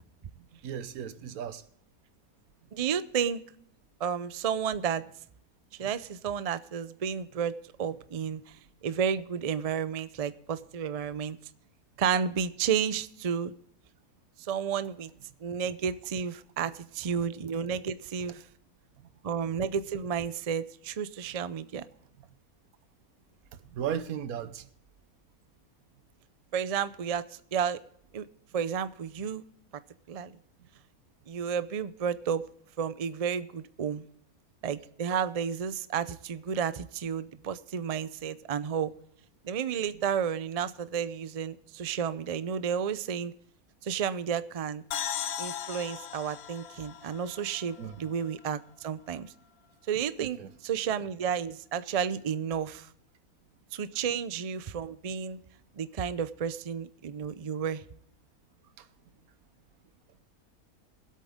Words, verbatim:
Yes, yes, please ask. Do you think um someone that should I say someone that is being brought up in a very good environment, like positive environment, can be changed to someone with negative attitude, you know, negative um negative mindset through social media? Do I think that? For example, you are, t- you are for example, you particularly, you were being brought up from a very good home. Like they have there is this attitude, good attitude, the positive mindset and all. Then maybe later on you now started using social media. You know, they're always saying social media can influence our thinking and also shape the way we act sometimes. So do you think Okay. social media is actually enough to change you from being the kind of person you know you were?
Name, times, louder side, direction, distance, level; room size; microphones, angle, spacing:
voice 1, 0.5-1.6 19.0-19.1 22.2-22.3 23.6-24.7 39.9-40.0 47.8-48.0 50.2-50.5 58.8-58.9, right 8 dB, 85° right, 1.3 m, -36 dB
voice 2, 2.7-3.4 4.0-5.0 5.8-7.5 7.8-8.4 8.8-11.4 12.0-13.5 14.5-15.1 15.4-18.4 19.2-21.8 26.5-27.2 27.5-27.8 28.1-28.3 28.5-29.4 30.1-30.3 31.3-32.4 32.8-34.0 34.6-38.9 39.4-43.3 43.8-44.8 45.4-49.3 49.9-52.9 53.7-55.4 55.8-57.8, right 7 dB, 55° right, 0.4 m, -31 dB
sound 1, 44.9-48.5, left 10 dB, 75° left, 1.2 m, -38 dB
22.5 x 8.4 x 3.6 m
omnidirectional pair, 1.5 m